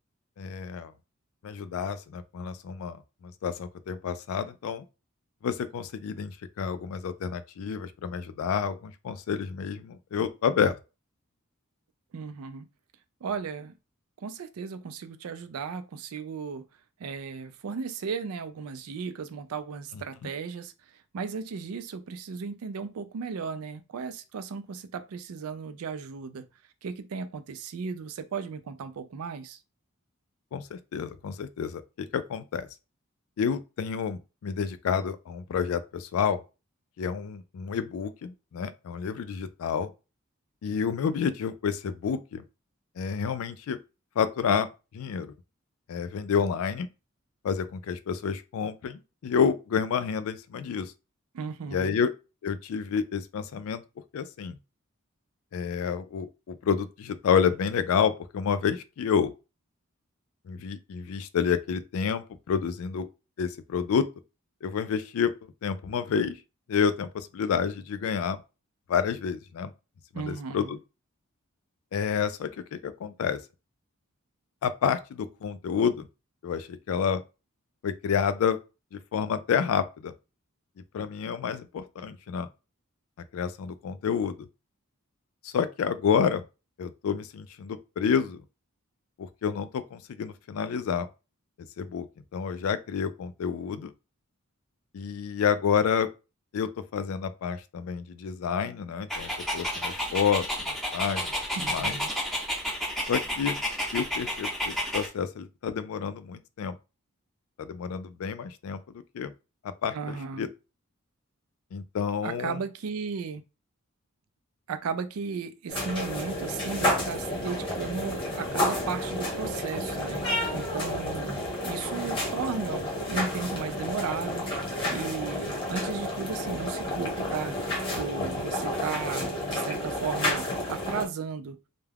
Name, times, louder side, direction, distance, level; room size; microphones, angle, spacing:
voice 1, 0.4-0.9 1.4-4.8 5.4-10.8 19.9-20.3 30.5-32.7 33.4-36.4 37.0-39.9 40.6-42.4 43.0-43.8 44.2-44.7 44.9-45.3 45.9-46.9 47.4-50.9 51.7-52.1 52.4-53.8 54.1-54.6 55.5-59.3 60.5-63.1 63.4-64.1 64.6-66.4 66.7-68.4 68.9-69.7 70.1-70.8 71.9-73.4 74.6-76.1 76.4-77.2 77.8-78.6 78.9-80.1 80.9-82.5 83.3-84.5 85.4-86.4 86.8-88.4 89.2-91.1 91.8-92.1 92.3-93.9 94.9-96.1 96.5-101.3 101.6-102.0 103.1-103.6 103.9-106.8 107.6-108.8 109.1-109.3 109.6-110.5 111.7-112.6 128.3-128.5, left 7 dB, 75° left, 0.3 m, -29 dB
voice 2, 12.1-12.7 13.2-13.7 14.2-16.6 17.0-20.7 21.1-26.5 26.8-29.6 51.3-52.0 70.1-70.8 101.5-102.1 109.9-110.5 112.2-113.4 114.7-124.6 124.9-127.6 128.0-131.6, right 5 dB, 85° right, 0.4 m, -35 dB
Dog, 99.1-105.1, equal, ahead, 0.6 m, -31 dB
Kitchen Ambiance Sound, 115.7-131.1, left 1 dB, 25° left, 0.9 m, -31 dB
2.3 x 2.1 x 3.3 m
head